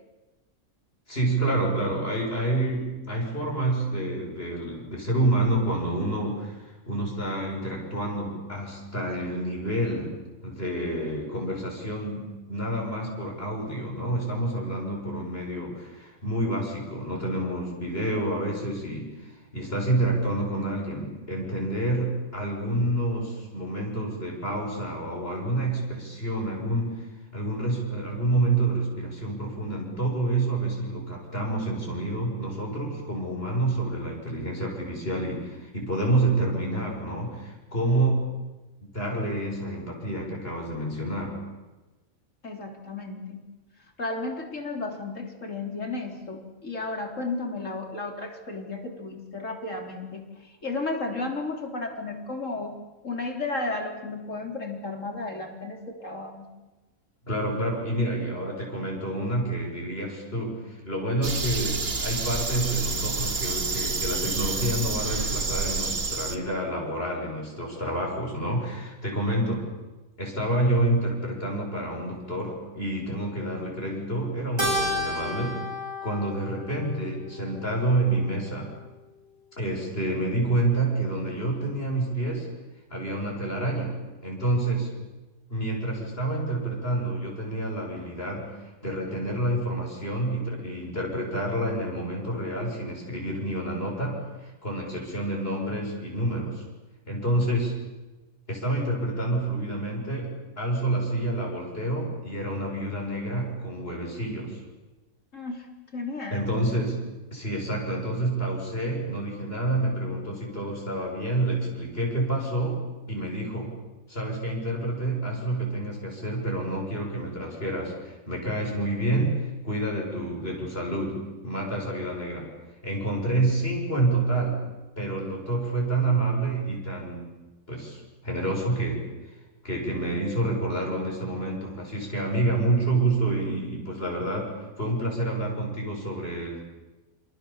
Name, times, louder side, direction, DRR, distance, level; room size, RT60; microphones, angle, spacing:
voice 1, 1.1-10.1 10.4-27.1 27.3-38.2 38.9-41.4 57.2-69.6 70.2-75.6 76.0-78.7 79.6-82.5 82.9-83.9 84.2-84.9 85.5-94.2 94.4-96.6 97.1-97.7 98.5-104.6 106.3-107.0 107.3-112.8 113.1-113.7 114.1-119.3 119.6-122.5 122.8-124.6 125.0-127.3 127.7-129.0 129.6-134.5 134.8-136.6, right 2 dB, 45° left, -1 dB, 7.0 m, -28 dB
voice 2, 42.4-43.4 44.0-52.7 53.0-56.5 105.3-105.7 105.9-106.5, left 3 dB, 65° left, 3 dB, 3.9 m, -33 dB
sound 1, 61.2-66.4, right 4 dB, 45° right, 2.0 m, -29 dB
Keyboard (musical), 74.6-79.2, left 1 dB, 20° right, 6.4 m, -33 dB
28.0 x 27.5 x 7.3 m, 1.2 s
omnidirectional pair, 1.4 m